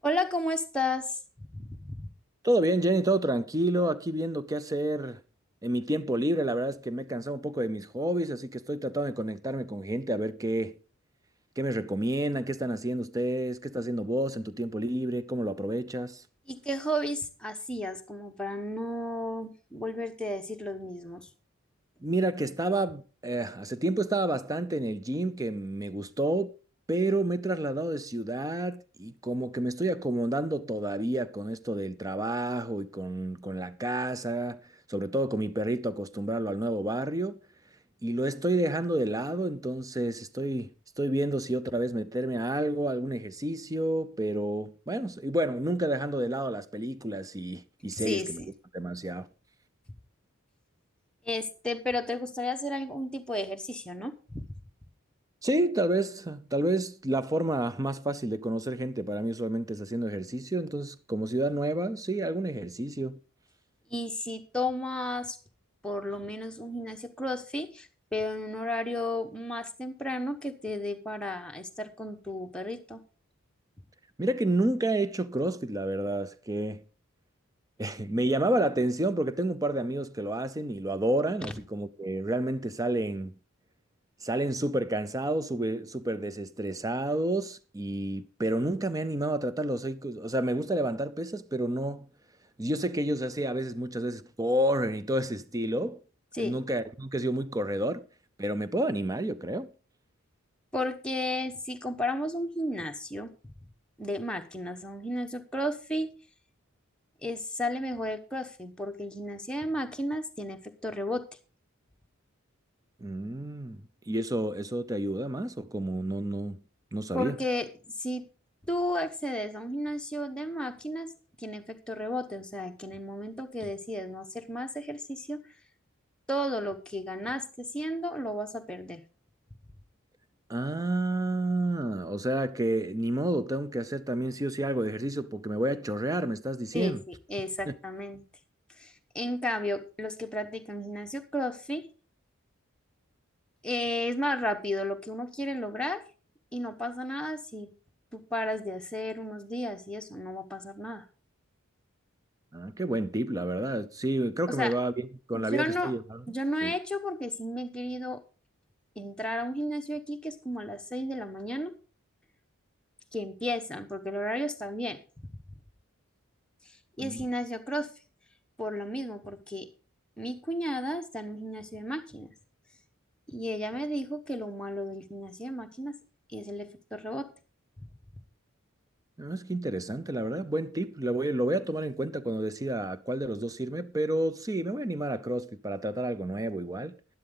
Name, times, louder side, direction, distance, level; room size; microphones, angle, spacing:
voice 1, 0.0-2.1 16.5-21.3 48.0-48.5 51.2-54.4 63.9-65.4 65.8-73.0 96.3-96.6 100.7-103.3 104.0-106.2 107.2-111.3 117.1-118.2 118.7-121.1 121.4-125.4 126.3-129.0 136.7-138.2 138.8-141.9 143.6-146.0 146.5-147.7 148.1-151.0 154.6-154.7 155.3-155.9 156.3-158.2 159.0-161.7 163.1-165.0 167.0-167.9 168.6-169.7 170.2-172.3 173.3-175.9 176.3-177.3, left 1 dB, 5° left, 1.1 m, -33 dB
voice 2, 2.4-5.2 5.6-10.8 11.6-16.2 22.0-26.5 26.9-34.6 34.9-37.4 38.0-40.7 41.0-48.4 48.7-49.3 55.4-63.2 74.2-76.8 77.8-83.4 84.2-92.1 92.6-96.0 96.4-98.0 98.4-99.7 113.0-113.8 114.1-116.6 116.9-117.4 130.5-137.0 137.7-137.8 152.5-156.2 156.6-156.7 167.0-167.3 179.2-186.9, right 1 dB, 15° right, 0.6 m, -30 dB
11.5 x 11.0 x 3.8 m
head